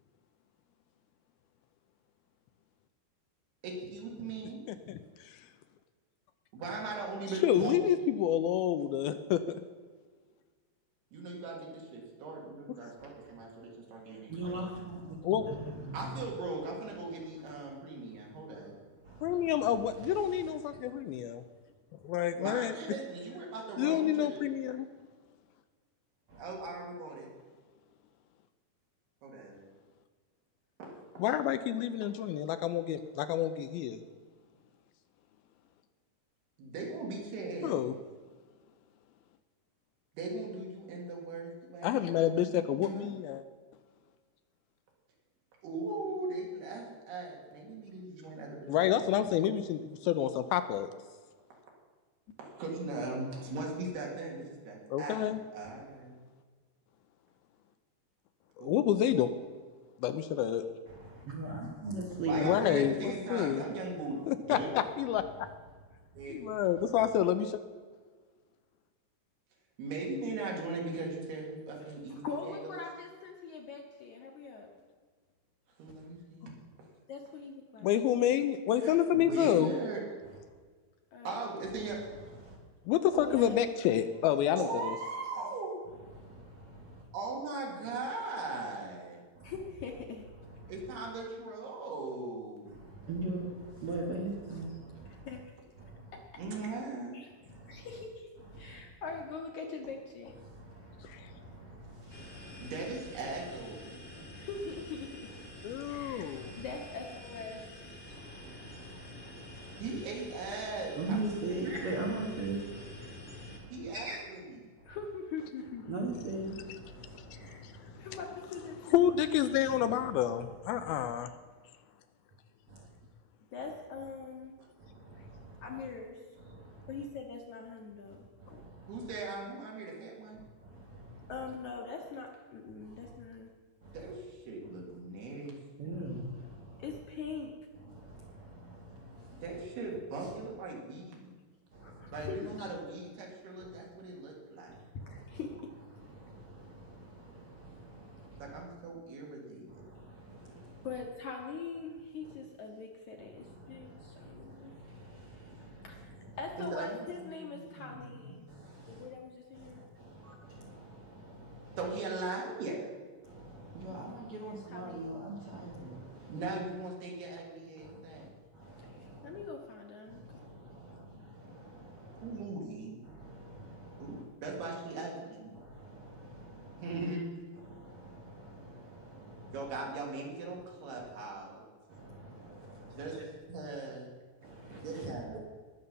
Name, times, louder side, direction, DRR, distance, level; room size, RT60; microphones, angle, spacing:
voice 1, 3.6-4.6 6.5-7.8 11.1-14.5 15.9-18.8 22.4-24.4 26.4-27.3 29.2-29.6 30.8-30.9 36.6-37.9 40.1-43.1 45.6-48.7 48.9-49.2 52.4-56.2 58.6-58.8 62.3-64.7 66.1-66.5 69.8-72.6 75.8-76.5 78.8-79.0 79.3-80.0 81.2-82.0 84.6-85.7 87.1-89.2 90.7-92.8 96.4-97.2 102.6-104.4 109.8-111.2 113.7-114.1 128.9-130.4 133.9-135.6 139.4-141.3 142.1-144.7 148.4-149.7 156.7-157.3 157.8-158.4 161.8-162.9 166.3-168.3 172.2-173.2 174.0-175.6 176.8-177.2 179.5-181.6 182.8-183.2 183.5-184.1 184.7-185.4, right 3 dB, 80° right, -1 dB, 4.3 m, -39 dB
voice 2, 4.7-5.0 5.3-5.4 7.4-9.4 15.3-15.4 19.2-21.4 22.0-22.8 23.8-24.9 31.2-34.0 37.6-38.0 41.8-43.4 48.7-50.9 54.9-55.4 58.6-59.3 60.0-60.6 62.4-63.6 64.3-65.2 66.3-67.6 77.8-79.7 82.9-85.0 101.1-101.2 105.8-106.5 118.9-121.3, left 11 dB, 80° left, 10 dB, 2.3 m, -29 dB
voice 3, 13.0-13.4 14.3-16.2 18.0-18.7 19.0-21.1 26.3-26.4 60.9-63.0 65.0-66.3 66.8-67.1 80.2-80.4 81.6-82.6 83.2-83.4 85.8-87.1 89.3-90.0 90.4-90.9 92.6-95.4 95.7-96.5 97.5-98.0 98.4-98.8 100.2-102.8 105.2-105.4 105.8-106.8 108.1-110.0 110.9-114.2 114.8-115.0 115.9-118.2 119.5-121.1 122.7-122.9 123.6-123.7 124.8-125.8 126.3-127.1 128.1-129.1 130.3-131.5 132.8-133.2 133.8-134.2 134.6-135.0 135.8-137.0 137.2-137.4 137.7-139.7 140.2-140.4 141.7-142.3 143.6-143.7 144.7-145.6 145.9-148.7 149.7-151.0 152.2-152.4 153.2-156.6 157.9-158.0 158.5-159.1 159.5-162.0 163.2-166.5 167.8-169.5 170.1-172.5 173.0-174.7 175.5-177.1 177.5-179.8 180.9-181.1 181.9-183.3 184.4-185.4, right 2 dB, 55° right, -1 dB, 1.6 m, -43 dB
voice 4, 71.8-74.7 77.1-78.0 81.1-81.5 83.1-84.4 89.4-90.3 95.3-95.4 97.1-97.3 97.7-100.3 104.4-105.2 105.9-107.9 114.9-116.0 117.3-117.7 118.0-119.2 123.5-124.5 125.6-126.2 126.9-128.6 131.3-133.5 136.8-137.5 141.8-142.5 144.9-145.5 150.8-154.7 155.8-156.0 156.4-158.5 158.9-159.8 164.1-165.2 168.7-170.4, left 5 dB, 65° left, 2 dB, 1.9 m, -43 dB
sound 1, 102.1-113.6, left 1 dB, 35° left, 0.9 m, -49 dB
20.0 x 6.9 x 5.4 m, 1.5 s
omnidirectional pair, 4.5 m